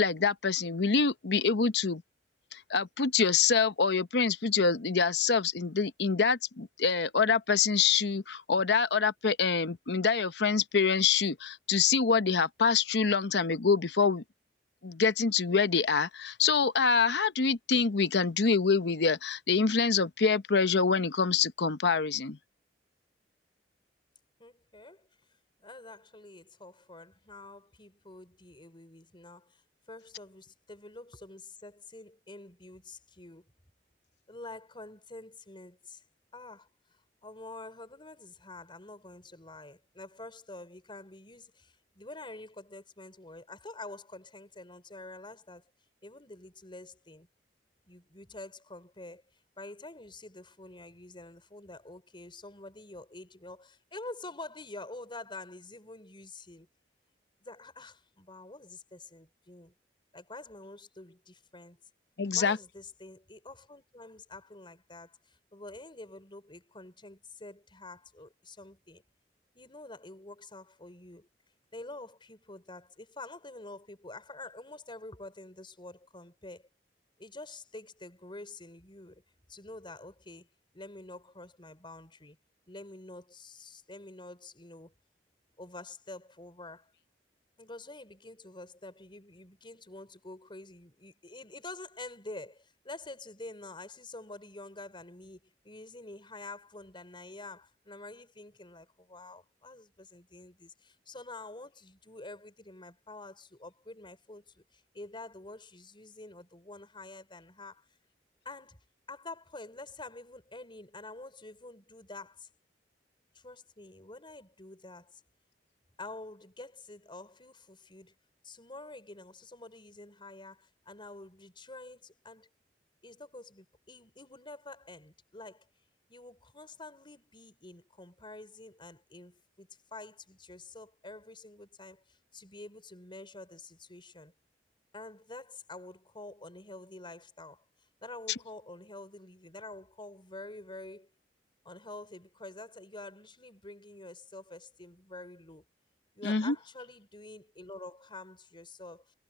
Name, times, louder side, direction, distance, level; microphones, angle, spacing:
voice 1, 0.0-2.0 2.5-14.2 14.8-22.4 62.2-62.6 146.2-146.5, left 5 dB, 70° left, 0.8 m, -26 dB
voice 2, 24.4-25.1 25.6-29.6 29.9-33.5 34.3-36.0 36.3-45.6 46.0-47.3 47.9-49.2 49.6-56.7 57.4-59.7 60.1-61.8 62.3-69.0 69.5-71.3 71.7-76.7 77.2-79.2 79.5-80.5 80.7-82.4 82.7-84.9 85.6-86.9 87.6-107.9 108.4-108.8 109.1-112.5 113.3-115.2 116.0-118.1 118.4-122.5 123.0-125.7 126.1-134.3 134.9-137.6 138.0-141.1 141.6-145.6 146.1-149.1, left 2 dB, 30° left, 4.9 m, -47 dB
head